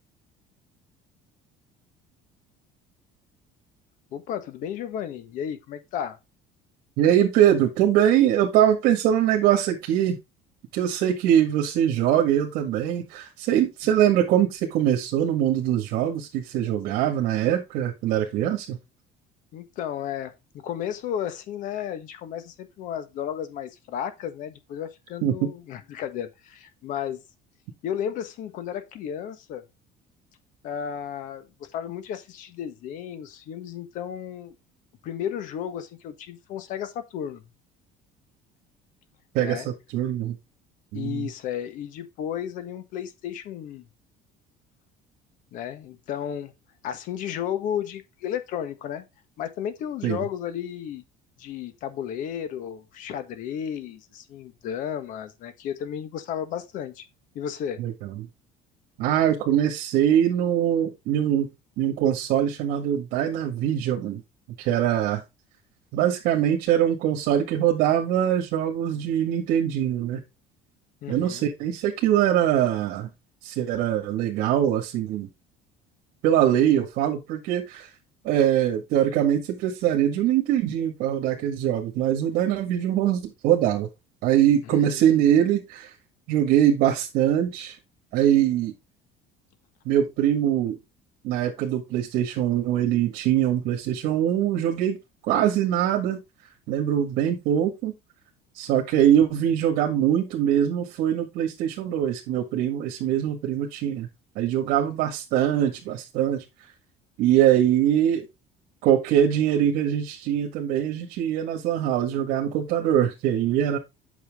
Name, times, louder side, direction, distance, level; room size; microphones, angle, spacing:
voice 1, 4.1-6.2 19.5-20.3 20.6-27.2 27.8-29.6 30.6-34.5 35.0-37.4 39.4-39.7 40.9-43.9 45.5-46.5 46.8-49.0 49.4-51.0 51.4-57.0 57.3-57.8 71.0-71.5 84.7-85.2, left 9 dB, 55° left, 1.4 m, -33 dB
voice 2, 7.0-10.2 10.7-18.8 25.2-25.5 39.3-40.4 40.9-41.3 50.0-50.2 57.8-58.3 59.0-61.5 61.8-64.2 64.6-65.2 65.9-70.2 71.1-73.1 73.4-75.3 76.2-77.9 78.2-83.9 84.2-85.9 86.3-87.8 88.1-88.7 89.9-90.8 91.2-95.0 95.2-96.2 96.7-97.9 98.6-104.1 104.4-106.4 107.2-108.3 108.8-113.8, right 10 dB, 70° right, 1.8 m, -23 dB
8.6 x 6.1 x 3.6 m
cardioid pair, 170°, 16 cm